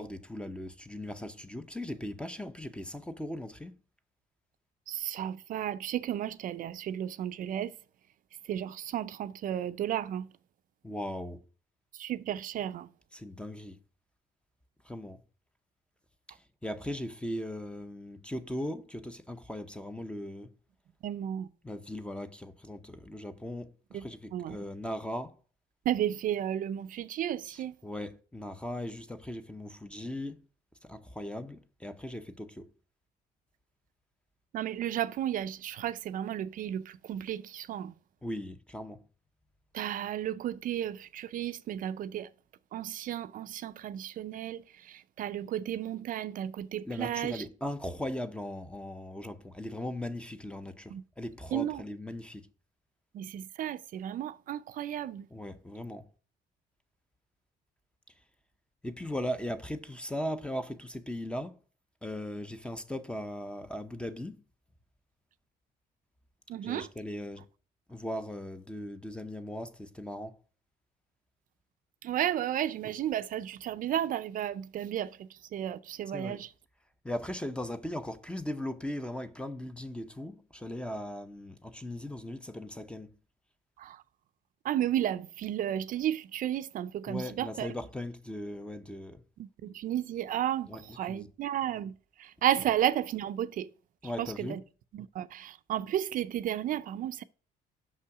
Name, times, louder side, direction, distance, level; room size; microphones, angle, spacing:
voice 1, 0.0-3.8 10.8-11.4 13.1-13.8 14.8-15.2 16.3-20.5 21.6-25.3 27.5-30.4 30.8-32.7 38.2-39.0 46.8-52.4 55.3-56.1 58.8-61.6 62.0-64.4 66.6-67.5 67.9-70.4 76.1-76.4 77.0-83.1 87.1-89.2 90.7-90.8 91.1-91.3 94.0-94.6, left 1 dB, 5° left, 0.6 m, -38 dB
voice 2, 4.9-7.7 8.5-10.3 11.9-12.9 21.0-21.5 23.9-24.1 24.3-24.6 25.9-27.7 34.5-37.9 39.7-42.3 42.7-47.4 50.9-51.0 51.5-51.8 53.1-55.3 66.5-66.9 72.0-76.5 83.8-84.0 84.6-87.7 89.4-91.9 92.2-93.7 94.2-94.6 94.9-97.2, right 11 dB, 55° right, 0.4 m, -33 dB
6.2 x 5.6 x 4.7 m
cardioid pair, 110°, 17 cm